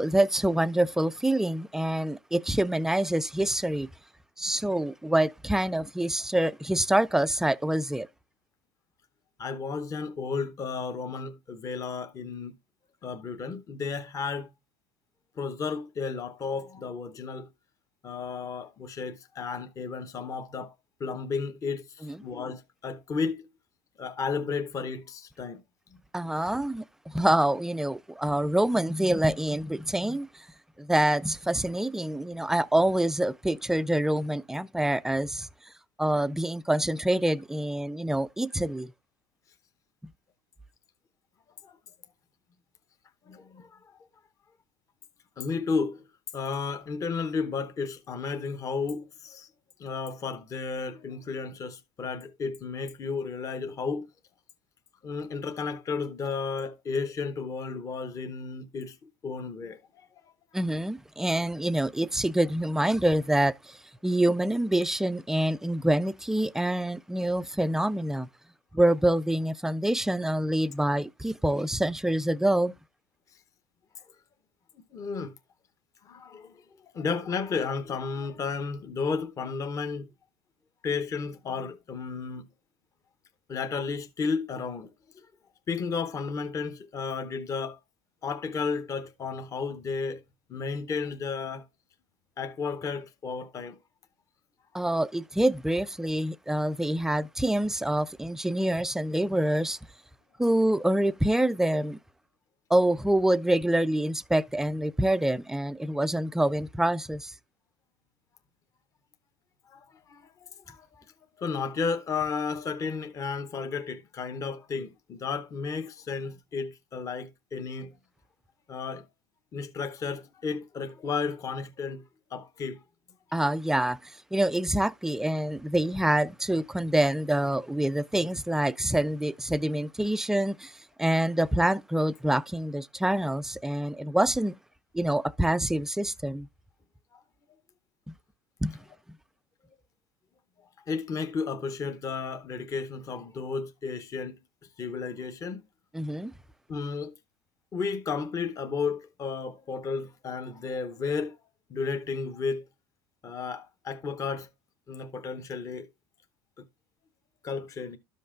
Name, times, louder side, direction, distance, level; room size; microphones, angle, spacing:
voice 1, 0.0-3.9 4.4-8.1 22.0-22.2 26.1-30.5 30.8-35.5 36.0-38.9 60.5-63.8 64.0-68.3 68.7-72.7 94.7-99.8 100.4-102.0 102.7-107.3 123.3-130.7 131.0-134.5 134.9-136.5 138.6-138.7 145.9-146.3, right 1 dB, 5° right, 0.3 m, -26 dB
voice 2, 9.4-12.5 13.0-14.5 15.4-17.5 18.0-20.7 21.0-23.5 24.0-25.6 41.6-41.8 43.3-43.9 45.4-46.0 46.3-49.5 49.8-54.1 55.0-59.0 59.2-60.1 73.3-73.4 74.0-74.1 74.9-75.3 76.0-80.1 80.8-82.5 83.5-85.3 85.7-87.8 88.2-90.2 90.5-91.7 92.4-93.8 109.7-111.0 111.4-118.0 118.7-119.0 119.5-122.0 122.3-122.8 137.1-137.2 140.9-144.4 144.8-145.6 146.7-147.1 147.7-151.4 151.7-152.6 153.2-154.5 154.9-155.9 156.6-156.7 157.4-158.0, left 5 dB, 30° left, 0.9 m, -33 dB
13.0 x 5.5 x 2.5 m
supercardioid pair, 120°, 11 cm